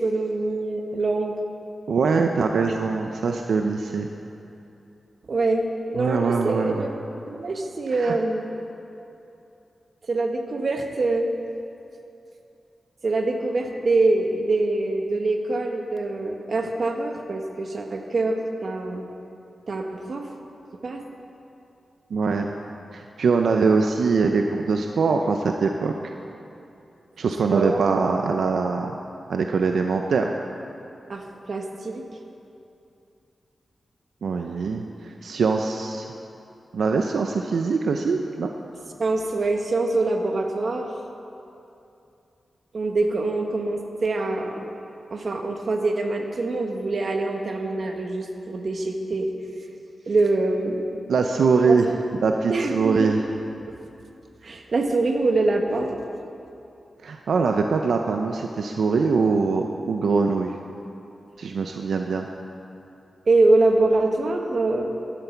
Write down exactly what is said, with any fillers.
économie, langue. Ouais, t'as raison, ça c'est le lycée. Ouais, Ouais, non, le, ouais, ouais, ouais. le- le collège, c'est euh, c'est la découverte, euh, c'est la découverte des, des, de l'école de heure par heure, parce que chaque heure, t'as, t'as un prof qui passe. Ouais. Puis on avait aussi les cours de sport à cette époque, chose qu'on n'avait Sport, pas à la, à l'école élémentaire. art plastique. Oui. Sciences. On avait sciences et physique aussi, non? Sciences, ouais, sciences au laboratoire. On, déco- on commençait à, enfin, en troisième année, tout le monde voulait aller en terminale juste pour déchiqueter le, La souris, la petite souris. la souris ou le lapin. Ah, on n'avait pas de lapin, nous c'était souris ou, ou grenouille, si je me souviens bien. Et au laboratoire, euh,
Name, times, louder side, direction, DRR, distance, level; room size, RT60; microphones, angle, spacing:
voice 1, 0.0-1.4 2.7-2.8 5.3-5.6 5.9-6.9 7.3-8.5 10.1-11.3 13.0-19.0 19.7-20.3 20.8-21.0 27.5-27.8 31.1-32.1 39.0-40.9 42.7-44.7 45.1-49.3 50.1-50.8 52.5-53.2 54.4-55.9 63.3-64.9, right 2 dB, 55° right, 3 dB, 1.2 m, -24 dB
voice 2, 1.9-4.1 6.0-6.8 7.9-8.1 22.1-22.5 22.9-26.1 27.2-28.9 29.3-30.3 34.2-36.1 36.7-38.5 51.1-51.9 52.2-53.2 57.0-60.5 61.4-62.3, right 4 dB, 85° right, 4 dB, 0.5 m, -23 dB
13.0 x 12.0 x 4.5 m, 2.7 s
wide cardioid pair, 95°, 0 cm